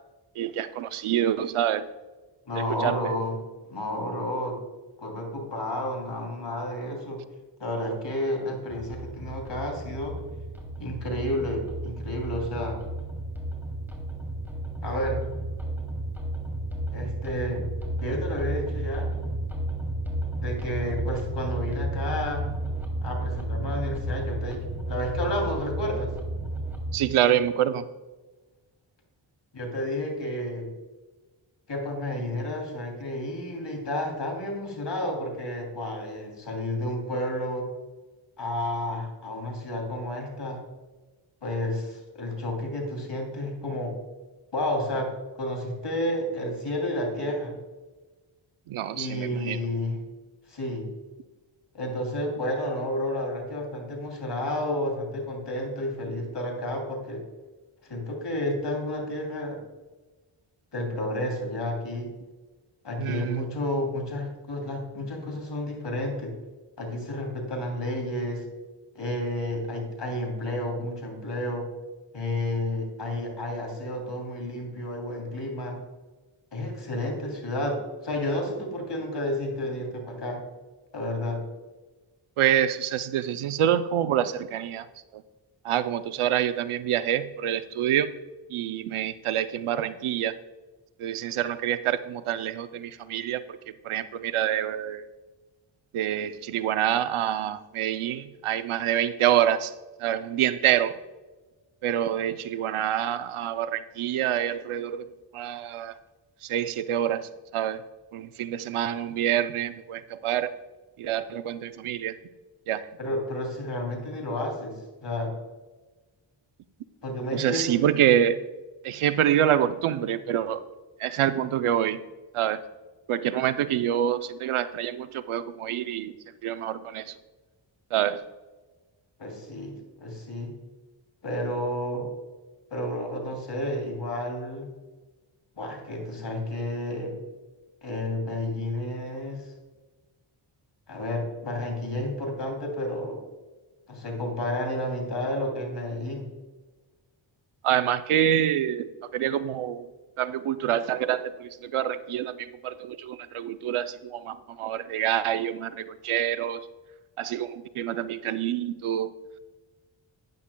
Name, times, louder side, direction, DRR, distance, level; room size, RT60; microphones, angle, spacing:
voice 1, 0.4-1.9 2.5-3.0 26.9-27.9 48.7-49.6 63.0-63.4 82.4-84.9 85.1-85.2 85.6-88.1 88.5-90.4 91.0-93.6 93.8-95.0 95.9-99.7 100.0-101.0 101.8-105.1 105.3-106.0 106.4-107.8 108.1-110.5 111.0-112.1 112.7-112.9 117.3-118.4 118.8-120.6 121.0-122.0 122.3-122.6 123.1-126.1 126.4-127.1 127.9-128.2 147.6-149.9 150.2-156.7 157.2-159.1, right 10 dB, 85° right, 13 dB, 0.6 m, -26 dB
voice 2, 2.5-3.4 3.7-4.6 5.0-7.2 7.6-10.1 10.8-12.8 14.8-15.2 16.9-17.6 18.0-19.1 20.4-22.5 23.0-26.1 29.5-30.7 31.7-37.7 38.4-40.6 41.4-43.9 44.5-45.1 45.4-47.6 48.9-50.0 50.5-50.9 51.7-57.2 57.9-59.6 60.7-62.1 62.8-66.3 66.8-68.4 68.9-71.7 72.1-75.8 76.5-80.4 80.9-81.4 113.0-115.3 117.0-117.9 129.2-130.5 131.2-132.1 132.7-134.7 135.6-137.2 137.8-139.4 140.9-143.2 143.9-146.3, left 1 dB, 55° left, 2 dB, 2.9 m, -31 dB
sound 1, 8.7-27.0, right 1 dB, 5° right, 2.7 m, -32 dB
12.0 x 9.7 x 2.2 m, 1.2 s
cardioid pair, 45°, 48 cm